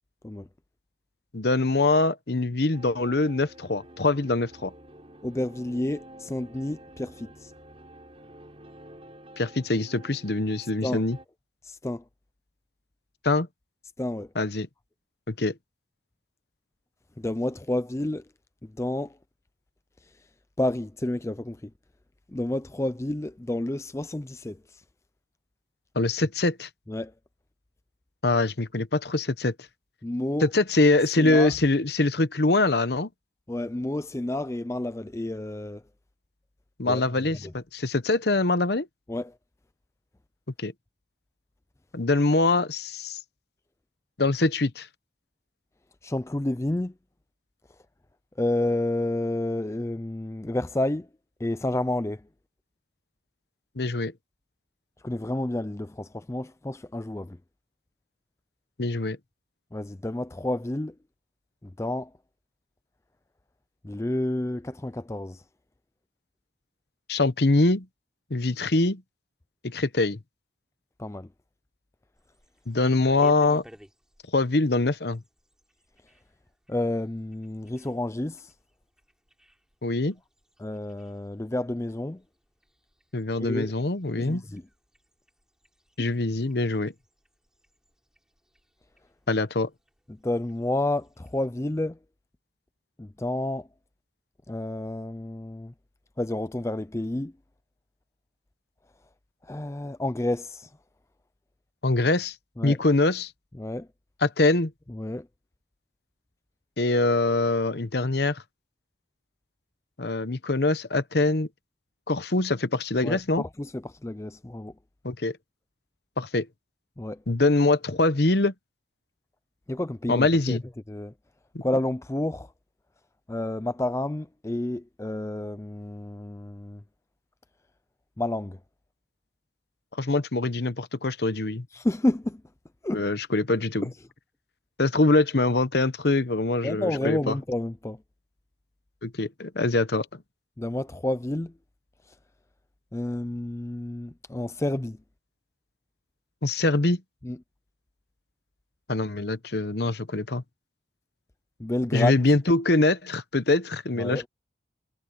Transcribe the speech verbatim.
Pas mal. Donne-moi une ville dans le neuf trois. Trois villes dans le neuf trois. Aubervilliers, Saint-Denis, Pierrefitte. Pierrefitte, ça n'existe plus, c'est devenu, c'est devenu Stein. Saint-Denis. Stein. Stein? Stein, ouais. Vas-y. Ok. Donne-moi trois villes dans Paris. Tu sais, le mec, il a pas compris. Donne-moi trois villes dans le soixante-dix-sept. Dans le sept sept. Ouais. Ah, je m'y connais pas trop sept sept. Meaux, sept sept, c'est c'est le, Sénart. c'est le, c'est le truc loin, là, non? Ouais, Meaux, Sénart et Marne-la-Vallée. Et euh... ouais, Marne-la-Vallée, c'est Marne-la-Vallée. pas... c'est sept sept, euh, Marne-la-Vallée? Ouais. Ok. Donne-moi s- dans le sept huit. Chanteloup-les-Vignes, euh, euh, Versailles et Saint-Germain-en-Laye. Bien joué. Je connais vraiment bien l'Île-de-France. Franchement, je pense que je suis injouable. Bien joué. Vas-y, donne-moi trois villes dans le quatre-vingt-quatorze. Champigny, Vitry et Créteil. Pas mal. Siete, no Donne-moi perdí. trois villes dans le neuf un. Euh, Ris-Orangis, Oui. euh, le verre de maison Le verre de et maison, oui. Juvisy. Juvisy, bien joué. Allez, à toi. Donne-moi trois villes dans... euh, Vas-y, on retourne vers les pays. Euh, en Grèce. En Grèce, Ouais, Mykonos, ouais, Athènes ouais. et euh, une dernière. euh, Mykonos, Athènes, Corfou, ça fait partie de la Ouais, Grèce, non? Corfou, ça fait partie de la Grèce. Bravo. Ok, parfait. Ouais. Donne-moi trois villes Il y a quoi comme pays en qu'on a pas fait à Malaisie. côté de Kuala Lumpur, euh, Mataram et euh, Malang. Franchement, tu m'aurais dit n'importe quoi, je t'aurais dit oui. Euh, je connais pas du tout. Ça se trouve là, tu m'as inventé un truc, vraiment, Non, je, non, je connais vraiment, même pas. pas, même pas. Ok, vas-y, à toi. Donne-moi trois villes euh, en Serbie. En Serbie? Mm. Ah non, mais là, tu... non, je connais pas. Je vais Belgrade. bientôt connaître, peut-être, mais là, je Ouais.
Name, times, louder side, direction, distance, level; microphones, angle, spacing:
voice 1, 1.3-4.7 9.4-11.2 13.2-13.5 14.4-14.7 15.3-15.5 25.9-26.7 28.2-29.5 30.4-33.1 36.8-38.9 40.6-40.7 41.9-43.2 44.2-44.9 53.8-54.1 58.8-59.2 67.1-67.9 68.3-69.0 69.6-70.2 72.7-73.6 74.3-75.2 79.8-80.1 83.1-84.4 86.0-86.9 89.3-89.7 101.8-102.3 102.6-103.3 104.2-104.7 106.8-108.4 110.0-111.5 112.1-113.4 115.0-115.4 116.2-116.5 117.3-118.5 120.1-120.6 130.0-131.6 132.9-133.9 134.8-137.3 139.0-140.2 146.4-147.0 148.9-150.4 151.9-154.3, left 2 dB, 60° left, 1.0 m, -24 dB
Electric mandocello drone in Dm, 2.7-11.2, right 1 dB, 30° right, 4.0 m, -49 dB
voice 2, 5.2-7.5 10.8-11.0 11.6-12.0 14.0-14.3 17.2-18.3 18.6-19.2 20.6-21.7 22.3-24.8 26.9-27.1 30.0-30.5 31.2-31.6 33.5-35.8 36.9-37.5 39.1-39.4 46.0-46.9 48.4-51.1 51.4-52.3 55.0-57.4 59.7-61.0 61.6-62.1 63.8-65.4 71.0-71.3 76.7-78.5 80.6-82.2 83.4-83.8 84.2-84.6 90.2-92.0 93.0-93.7 94.5-95.7 96.2-97.3 99.4-100.7 102.6-102.8 103.6-103.9 104.9-105.3 113.0-114.7 117.0-117.2 119.7-120.6 120.9-121.1 121.6-122.5 123.3-126.8 128.2-128.6 131.7-132.4 132.8-133.1 133.8-133.9 136.6-138.0 140.6-141.5 142.1-142.2 142.9-145.0 147.2-147.4 151.6-152.3 154.0-154.3, left 1 dB, 15° left, 0.4 m, -30 dB
sound 1, 72.1-91.5, equal, 5° right, 4.3 m, -57 dB
head